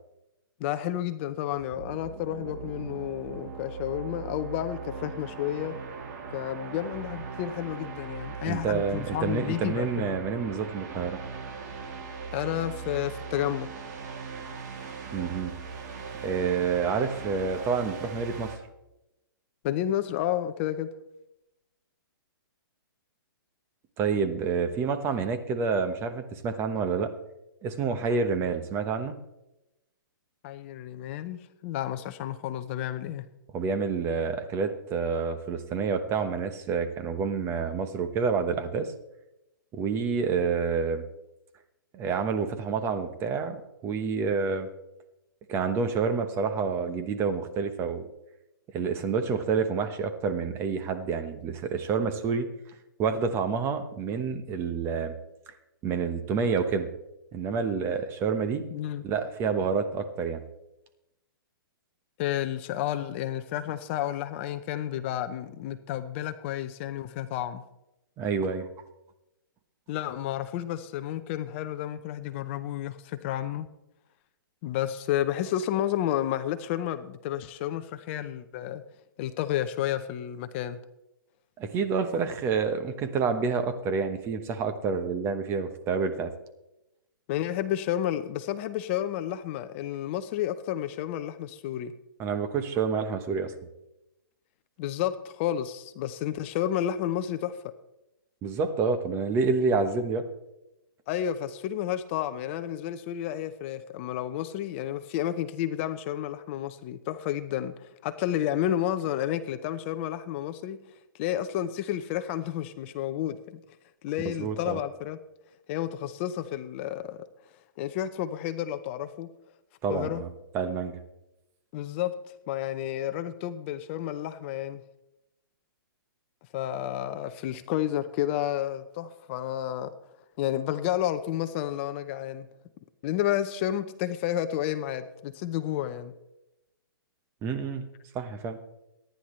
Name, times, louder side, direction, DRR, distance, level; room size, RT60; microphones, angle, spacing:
voice 1, 0.6-5.8 6.3-10.2 12.3-13.7 19.6-20.9 30.4-33.2 58.7-59.0 62.2-67.6 69.9-73.7 74.6-78.8 79.2-80.8 87.3-91.9 94.8-97.6 101.1-110.8 111.2-113.6 114.0-115.2 115.7-117.2 117.8-119.3 119.9-120.2 121.7-122.1 122.5-124.8 126.5-129.9 130.4-132.5 133.0-136.1, left 11 dB, 30° left, 10 dB, 0.7 m, -31 dB
sound 1, 1.5-18.6, right 5 dB, 45° right, 2.6 m, -39 dB
voice 2, 8.5-11.2 15.1-15.5 16.2-18.5 24.0-27.1 27.6-29.1 33.5-38.9 39.7-41.0 41.9-44.7 45.5-48.0 48.7-52.5 53.0-55.2 55.8-56.9 57.3-58.6 59.0-60.4 68.2-68.7 81.6-86.3 92.2-93.5 98.4-100.2 114.4-114.8 119.8-120.3 120.5-121.0 137.4-137.8 138.1-138.6, right 5 dB, 20° right, 7 dB, 1.0 m, -28 dB
25.0 x 10.5 x 3.2 m, 0.91 s
hypercardioid pair, 150°, 12 cm